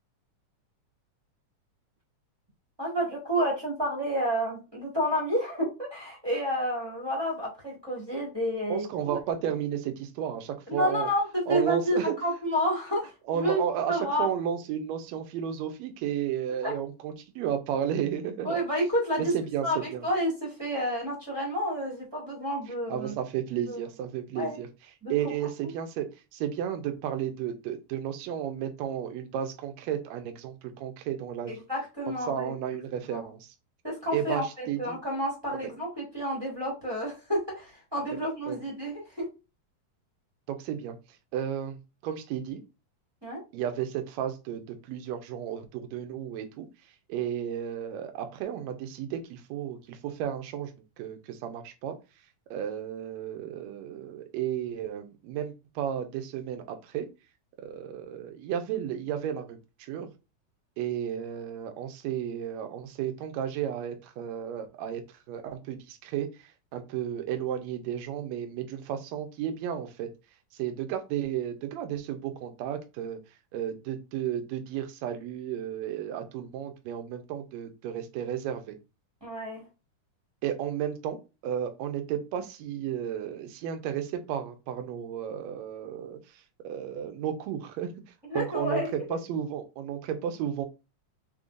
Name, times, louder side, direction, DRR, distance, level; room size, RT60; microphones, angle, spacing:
voice 1, 2.8-9.2 10.7-13.0 13.3-13.6 13.8-14.3 16.6-16.7 18.4-19.3 19.6-23.1 23.7-23.9 24.3-24.6 25.0-25.1 31.5-32.5 33.0-33.3 33.8-39.3 43.2-43.4 79.2-79.6 88.3-89.2, equal, 15° right, -4 dB, 0.9 m, -30 dB
voice 2, 8.7-11.1 11.5-12.1 13.3-18.6 19.2-20.1 22.9-24.7 25.1-26.1 26.3-31.6 32.1-33.5 34.1-35.0 38.5-38.6 40.5-41.0 41.3-42.6 43.5-46.7 47.1-50.7 51.0-52.0 52.5-57.1 57.6-60.1 60.8-66.3 66.7-70.1 70.6-73.2 73.5-78.8 80.4-86.2 86.6-87.9 88.3-90.6, right 9 dB, 75° right, 6 dB, 1.7 m, -33 dB
5.3 x 3.2 x 2.5 m, 0.28 s
omnidirectional pair, 3.7 m